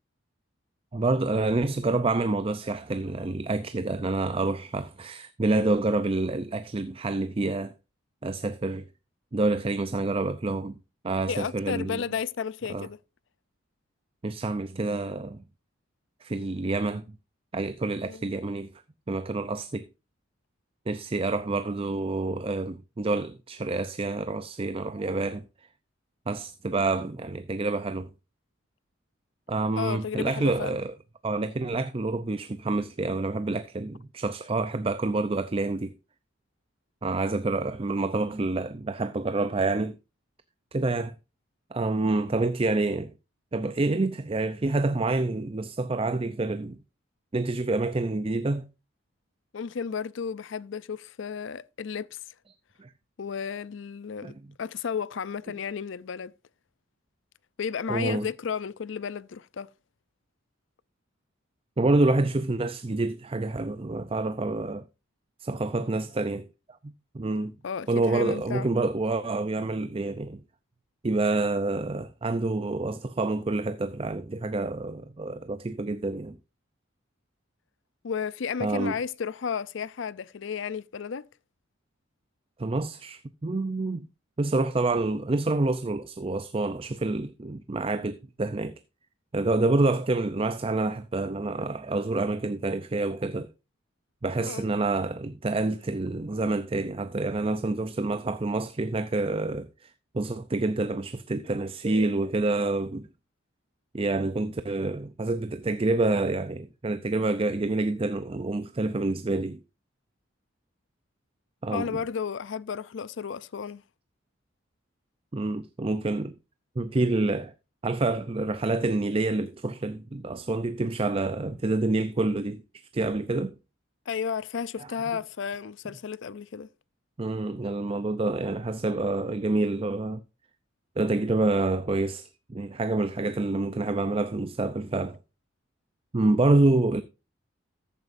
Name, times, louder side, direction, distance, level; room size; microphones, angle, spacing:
voice 1, 0.9-7.7 8.2-8.9 9.3-10.8 11.0-12.0 12.7-12.9 14.2-15.4 16.2-17.0 17.5-18.7 19.1-19.9 20.9-25.4 26.3-28.1 29.5-30.9 31.2-35.9 37.0-40.0 40.7-41.1 41.7-43.1 43.5-46.8 47.3-48.7 52.8-52.9 54.2-54.3 57.9-58.3 61.8-64.8 65.4-66.5 67.1-67.5 67.9-70.4 71.0-76.4 78.6-78.9 82.6-84.1 84.4-88.7 89.3-93.5 94.2-99.9 100.1-103.1 103.9-109.6 111.6-112.0 115.3-116.4 116.8-117.5 117.8-122.6 122.9-123.5 127.2-130.2 131.0-135.2 136.1-137.0, right 2 dB, 30° right, 0.5 m, -27 dB
voice 2, 11.3-13.0 18.0-18.2 29.8-30.8 49.5-52.2 53.2-56.3 57.6-59.7 67.6-68.7 78.0-81.3 94.5-94.7 111.7-113.8 124.1-126.7, left 6 dB, 65° left, 0.4 m, -33 dB
14.0 x 9.2 x 2.6 m
head